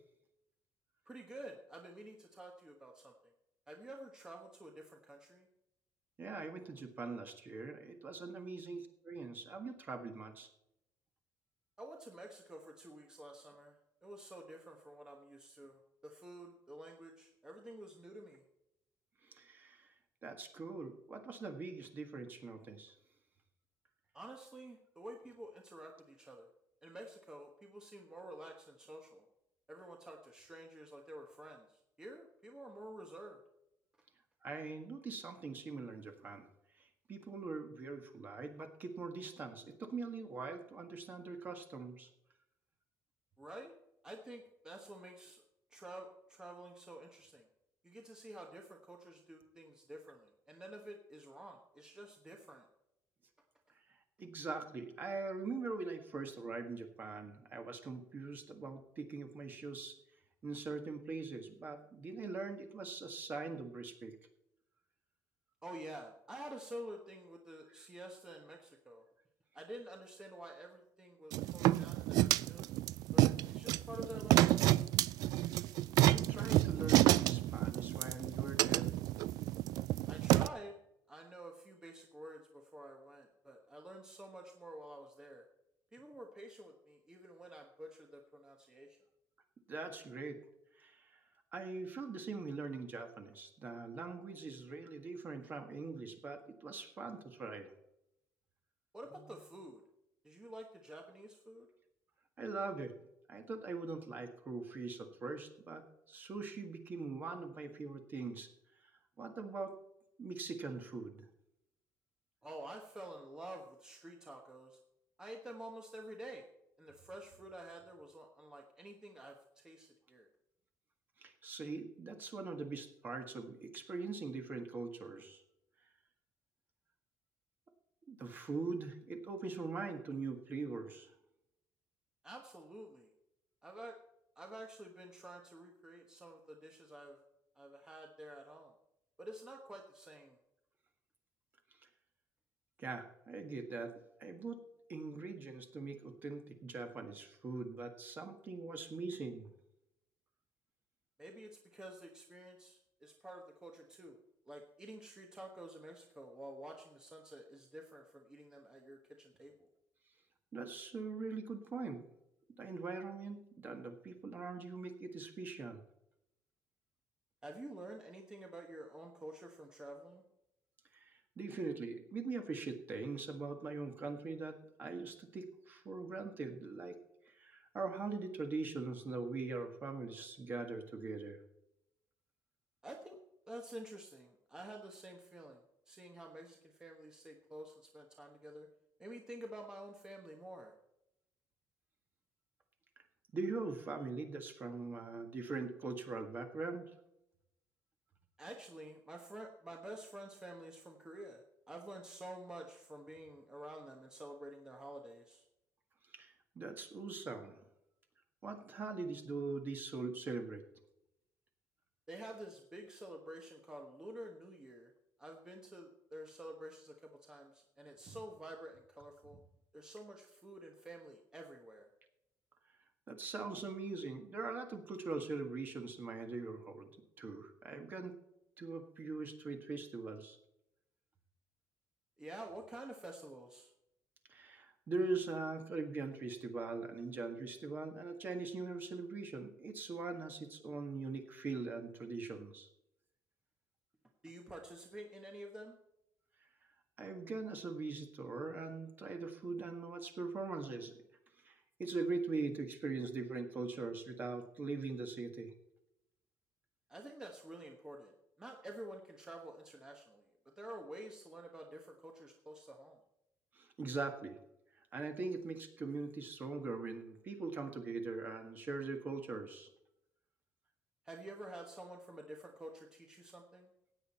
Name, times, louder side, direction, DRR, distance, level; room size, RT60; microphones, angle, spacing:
voice 1, 1.1-3.1 3.7-5.5 11.8-13.8 14.0-18.4 24.1-26.5 26.8-29.3 29.7-33.4 43.4-43.7 44.0-45.4 45.7-47.5 47.8-52.7 65.6-69.0 69.5-72.7 73.1-74.8 80.1-80.8 81.1-85.4 85.9-89.0 98.9-99.8 100.2-101.7 112.4-114.8 115.2-116.5 116.8-120.3 132.2-133.1 133.6-133.9 134.4-137.2 137.5-138.7 139.2-140.4 151.2-154.2 154.5-159.7 167.4-170.2 182.8-183.2 183.5-188.7 189.0-190.7 198.4-205.4 212.1-214.9 215.2-219.4 219.7-221.9 232.2-233.7 244.2-245.8 256.9-260.2 260.6-263.0 271.0-273.7, right 1 dB, 10° right, 1 dB, 1.2 m, -50 dB
voice 2, 6.2-10.5 19.2-19.9 20.2-22.9 34.4-36.5 37.1-42.1 54.2-59.9 60.4-64.1 67.8-67.9 75.4-75.5 75.9-78.9 89.7-90.4 90.8-91.2 91.5-97.7 102.4-102.9 103.3-108.5 109.2-109.7 110.2-111.2 121.2-125.4 128.1-131.1 142.8-144.6 144.9-149.5 160.5-162.0 162.6-165.8 170.9-177.0 177.3-181.4 193.3-196.9 206.1-207.6 208.4-210.6 218.1-218.2 223.1-226.9 227.2-228.2 228.6-230.4 234.3-242.7 247.0-251.0 251.4-255.5 263.5-264.4 264.9-269.7, right 4 dB, 30° right, 5 dB, 1.7 m, -42 dB
sound 1, 71.3-80.5, right 15 dB, 70° right, 0.4 m, -30 dB
16.0 x 9.0 x 4.3 m, 0.81 s
cardioid pair, 175°, 7 cm